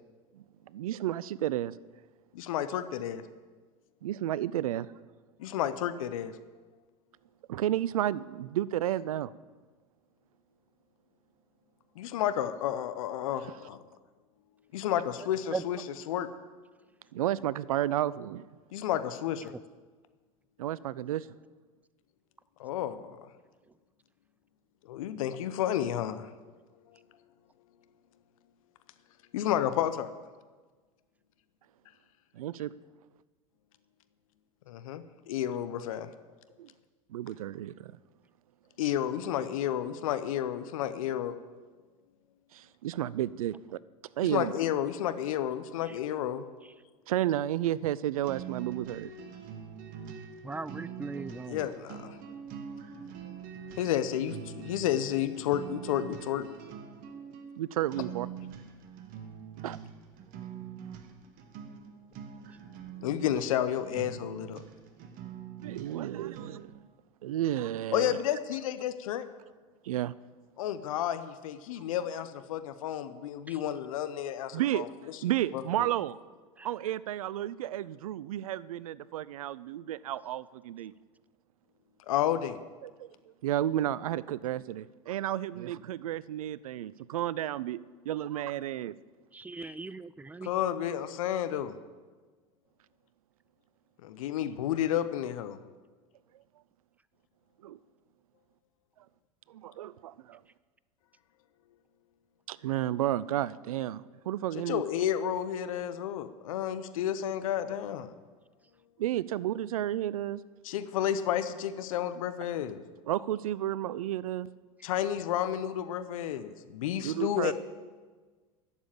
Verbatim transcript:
You somebody shit that ass. You somebody twerk that ass. You somebody eat that ass. You somebody twerk that ass. Okay, nigga, you somebody do that ass down. You somebody like a, uh, uh, uh, you somebody like a swisher, swisher, swerk. You ain't somebody inspired now. You somebody like a swisher. You ain't somebody this. Oh. Oh, you think you funny, huh? You somebody like a Pop Tart. I ain't tripping. Mm-hmm. Eero, bro, fam. Booba turd, yeah. Eero, you smell like Eero, you smell like Eero, you smell like Eero. You smell like big dick. You smell like Eero, you smell like Eero, you smell like Eero. Train now, and he has said your ass my booba turd. Wow, recently, um, yeah, nah. He said, say you, he said, say you twerk, you twerk, you twerk. You twerk before. When you get in the shower, your asshole lit up. Hey, what? Yeah. Oh yeah, but that's T J, that's Trent. Yeah. Oh God, he fake. He never answered the fucking phone. Be, be one of the other niggas answer the phone. Big, Marlon. On everything I love, you can ask Drew. We haven't been at the fucking house, dude. We've been out all fucking day. All day. Yeah, we been out. I had to cut grass today. And I was helping niggas cut grass and everything. So calm down, bitch. Your little mad ass. Shit, you making money? Cuz, bitch, I'm saying though. Get me booted up in the hole. Man, bro, goddamn. Who the fuck is your head roll head ass up? Uh, you still saying goddamn? Bitch, your booty turd head ass. Chick-fil-A spicy chicken sandwich breakfast. Roku T V remote head ass. Chinese ramen noodle breakfast. Beef stew.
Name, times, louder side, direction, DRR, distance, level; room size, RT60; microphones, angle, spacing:
voice 1, 0.4-1.7 4.0-4.9 7.5-9.3 17.1-18.5 20.6-21.3 32.3-32.7 36.6-36.7 37.1-37.9 42.5-43.8 44.2-44.5 47.1-49.1 57.6-58.3 59.6-59.8 65.6-66.7 67.2-68.2 69.8-70.1 74.5-74.9 75.2-76.2 76.6-80.9 82.8-82.9 83.4-87.8 88.0-88.9 97.6-97.8 99.5-100.4 102.5-104.8 109.0-110.4 113.1-114.5 117.0-117.5, right 12 dB, 75° right, 20 dB, 0.5 m, -32 dB
voice 2, 2.3-3.2 5.4-6.4 12.0-13.8 14.7-16.3 18.7-19.5 22.6-23.2 24.9-26.3 29.3-30.1 34.7-36.1 38.8-41.4 44.2-46.4 51.5-52.2 53.8-56.5 63.0-64.6 67.9-69.3 70.6-75.9 82.1-82.6 89.6-89.7 90.4-91.8 94.0-95.6 104.5-108.1 110.6-112.8 114.8-117.5, left 10 dB, 70° left, 11 dB, 0.8 m, -31 dB
voice 3, 15.2-15.6 19.4-19.6 45.9-46.0 50.4-51.7 73.5-73.6 76.6-76.7 89.3-90.5, right 3 dB, 10° right, 17 dB, 0.4 m, -39 dB
sound 1, 48.2-66.8, right 7 dB, 50° right, 1.5 m, -44 dB
12.0 x 7.2 x 9.1 m, 1.4 s
hypercardioid pair, 85°, 18 cm